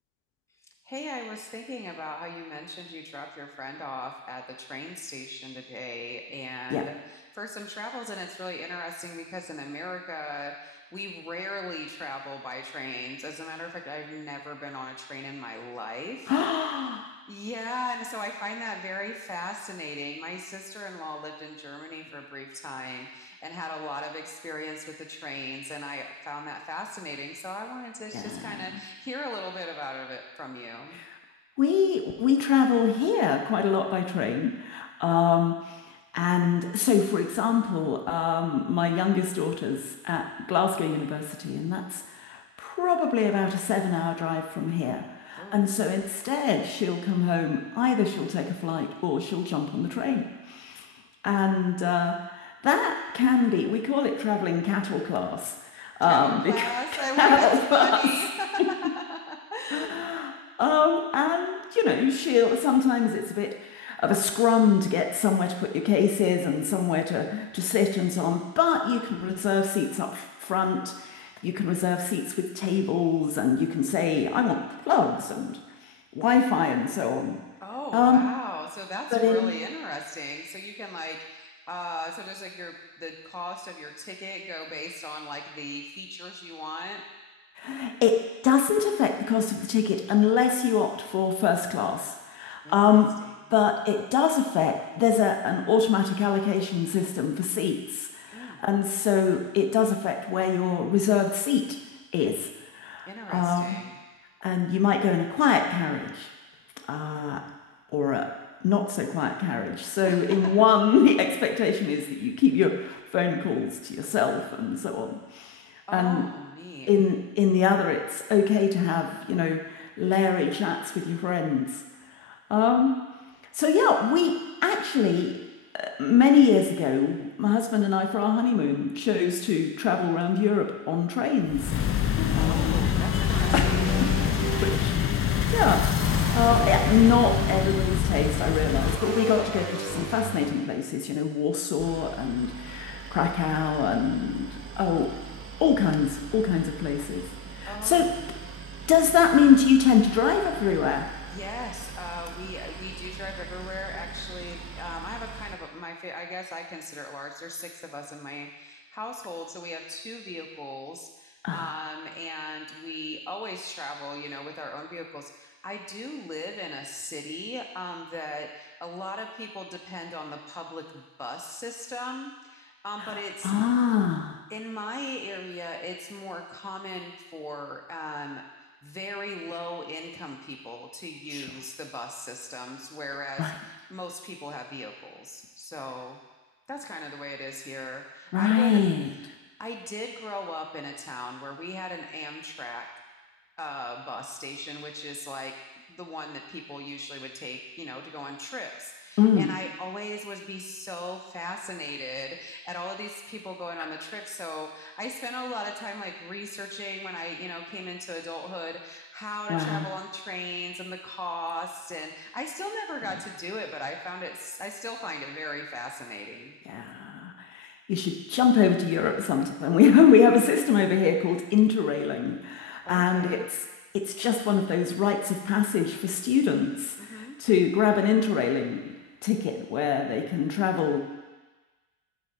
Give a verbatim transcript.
Hey, I was thinking about how you mentioned you dropped your friend off at the train station today. And Yep. for some travels, and it's really interesting because in America, we rarely travel by trains. As a matter of fact, I've never been on a train in my life. Yeah, and so I find that very fascinating. My sister-in-law lived in Germany for a brief time and had a lot of experience with the trains, and I found that fascinating. So I wanted to just kind of Yeah. hear a little bit about of it from you. We we travel here quite a lot by train. Um, and so, for example, um, my youngest daughter's at Glasgow University, and that's probably about a seven hour drive from here. And Oh, so instead, she'll come home, either she'll take a flight or she'll jump on the train. And uh, that can be, we call it traveling cattle class. cattle Um, because class. I love Cattle that's funny. class. Um, and you know, she'll sometimes it's a bit of a scrum to get somewhere to put your cases and somewhere to, to sit and so on. But you can reserve seats up front, you can reserve seats with tables, and you can say, I want plugs and Wi-Fi and so on. Oh, Um, wow. So that's but really in interesting. So you can like, uh, so does like your the cost of your ticket go based on like the features you want? It doesn't affect the cost of the ticket unless you opt for first class. Um, Interesting. but it does affect, there's a, an automatic allocation system for seats. Mm, And so it does affect where your reserved seat is. Um, interesting. and you might go in a quiet carriage uh, or a not so quiet carriage. So in one, the expectation is that you keep your phone calls to yourself and so on. And Oh, neat. in in the other, it's okay to have you know leery chats with your friends. Um, so yeah, we actually uh, many years ago, my husband and I, for our honeymoon, chose to travel around Europe on trains, um, Oh, that's interesting. which yeah. Uh, yeah, not everybody's taste, I realise, but we got to go to some fascinating places, you know, Warsaw and Krakow and oh, all kinds, all kinds of places. So, Oh. does that mean do you tend to drive everywhere? Yes, uh, we we do drive everywhere. Actually, um, I have a kind of a, my fa- I guess I consider it large. There's six of us in my household, so we have two vehicles, um, and we always travel, you know, with our own vehicles. I do live in a city um, that a lot of people depend on the public bus system, um, but it's Ah, in my area, it's more common for um, very low income people to sure, use the bus systems, whereas right, most people have vehicles. So that's kind of the way it is here. I will. right. I did grow up in a town where we had an Amtrak uh, bus station, which is like the one that people usually would take, you know, to go on trips. And I Mm. always would be so fascinated at all of these people going on the trip. So I spent a lot of time like researching when I, you know, came into adulthood, how to travel Wow. on trains and the costs. And I still never got to do it, but I found it, I still find it very fascinating. Yeah. You should jump over to Europe sometime. We have, we have a system over here called interrailing, and Okay. it's it's just one of those rites of passage for students Mm-hmm. to grab an interrailing ticket where they can travel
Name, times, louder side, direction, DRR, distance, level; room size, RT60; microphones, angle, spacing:
voice 1, 0.8-16.3 17.3-31.0 45.4-45.6 56.0-58.5 59.0-60.3 77.6-87.0 92.6-93.3 98.3-98.6 103.1-104.0 110.0-110.5 115.9-116.9 132.4-133.9 147.6-148.1 151.3-173.5 174.5-178.4 178.8-186.2 186.7-188.8 189.6-192.8 193.6-195.5 195.9-216.5 222.8-223.5 227.0-227.4, left 2 dB, 5° left, 2 dB, 1.1 m, -37 dB
voice 2, 16.3-17.1 28.1-28.6 30.9-31.1 31.6-35.8 36.1-50.9 51.2-57.9 59.7-60.3 60.6-75.6 75.8-77.4 77.9-78.2 79.1-79.5 87.6-88.2 88.4-93.1 93.5-101.8 102.1-103.8 104.4-106.3 106.9-107.4 107.9-108.3 108.6-115.6 115.9-116.2 116.9-121.8 122.2-122.9 123.6-124.3 124.6-125.4 125.7-131.7 132.4-132.8 133.5-133.6 134.0-134.1 134.6-135.8 136.3-144.5 144.8-145.1 145.6-147.2 147.6-148.1 148.9-151.1 161.4-161.7 173.0-174.4 181.3-181.5 183.4-183.5 188.3-189.1 199.2-199.5 203.8-203.9 209.5-209.9 216.7-223.6 224.0-229.0 229.2-231.0, left 8 dB, 65° left, 6 dB, 0.9 m, -24 dB
sound 1, 131.5-139.0, left 9 dB, 30° left, 0.6 m, -25 dB
sound 2, 133.2-134.8 136.0-137.6 138.8-140.5, right 4 dB, 80° right, 2.9 m, -33 dB
Boat Water vehicle, 141.8-155.5, right 6 dB, 30° right, 1.2 m, -41 dB
9.2 x 6.6 x 4.3 m, 1.2 s
hypercardioid pair, 80°, 44 cm